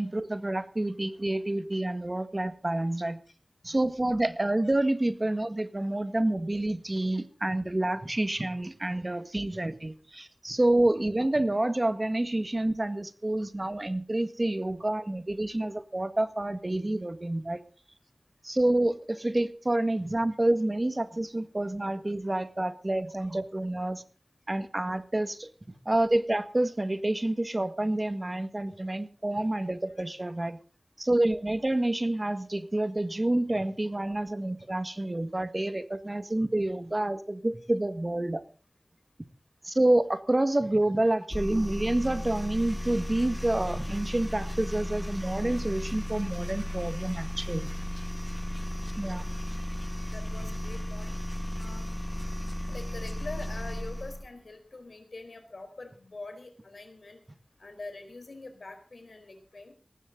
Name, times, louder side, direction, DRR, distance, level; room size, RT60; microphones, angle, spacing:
voice 1, 0.0-3.2 3.6-17.6 18.4-24.0 24.5-30.6 31.0-38.4 39.6-47.7 49.0-49.3, right 1 dB, 35° right, 10 dB, 1.7 m, -28 dB
sound 1, 41.3-54.3, left 1 dB, 10° left, 1.7 m, -35 dB
voice 2, 50.1-51.2 51.6-51.9 52.7-57.2 57.6-59.7, left 2 dB, 75° left, 6 dB, 4.0 m, -44 dB
18.5 x 15.0 x 3.9 m, 0.38 s
wide cardioid pair, 60°, 0 cm